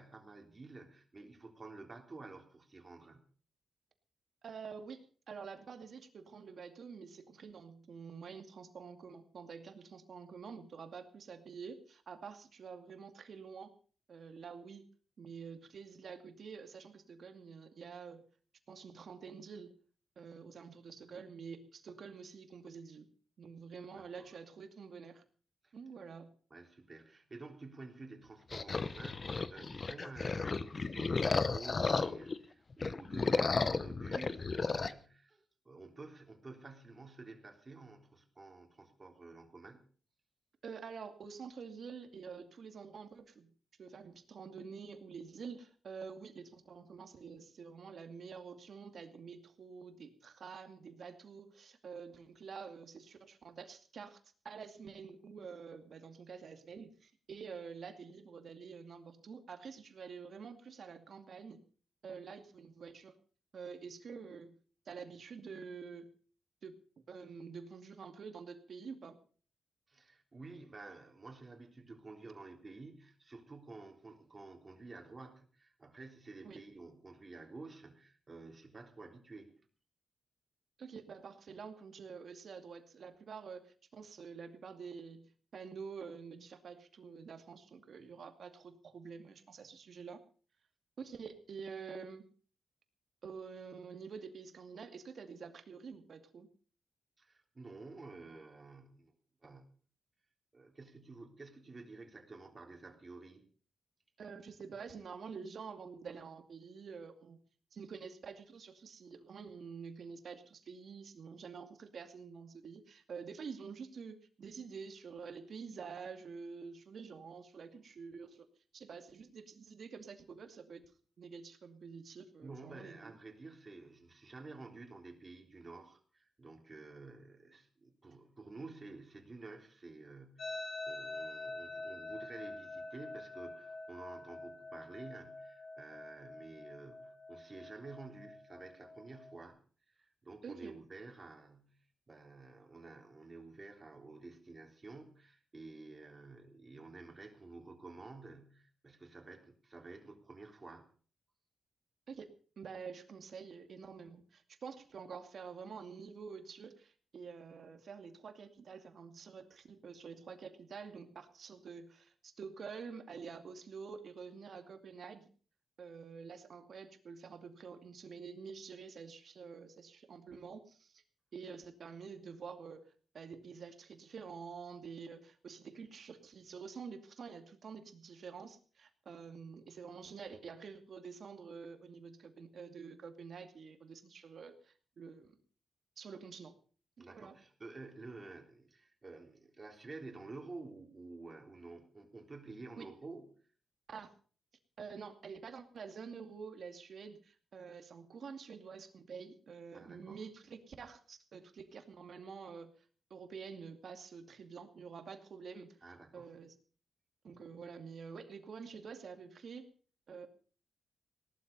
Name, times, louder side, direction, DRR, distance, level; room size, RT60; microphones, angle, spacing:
voice 1, 0.0-3.3 23.9-24.3 25.6-25.7 26.5-39.8 69.9-79.5 97.2-99.1 99.4-99.7 100.5-103.4 122.4-139.6 140.0-150.9 187.0-193.3 199.7-200.2 205.8-206.4, right 3 dB, 35° right, 3 dB, 3.7 m, -51 dB
voice 2, 4.4-13.7 14.1-14.9 15.2-18.3 18.7-19.7 20.2-23.1 23.4-25.2 25.7-26.3 40.6-43.5 43.8-54.2 54.4-61.6 62.0-63.1 63.5-64.5 64.9-66.2 66.6-66.8 67.1-69.2 76.4-76.6 80.8-90.2 91.0-92.3 93.2-96.5 104.2-107.4 107.7-118.5 118.7-120.9 121.2-123.2 140.4-140.8 152.1-165.3 165.8-171.0 171.3-185.4 186.0-186.5 187.0-187.3 192.8-192.9 193.9-194.1 194.8-202.8 203.1-205.8 206.1-206.6 207.2-209.7 210.1-210.3, right 5 dB, 65° right, 7 dB, 2.4 m, -48 dB
sound 1, 28.5-32.4 32.7-34.9, left 4 dB, 40° left, 0.9 m, -33 dB
sound 2, 130.4-139.4, left 2 dB, 65° left, 5.5 m, -46 dB
18.0 x 12.5 x 5.4 m, 0.42 s
cardioid pair, 85°, 0 cm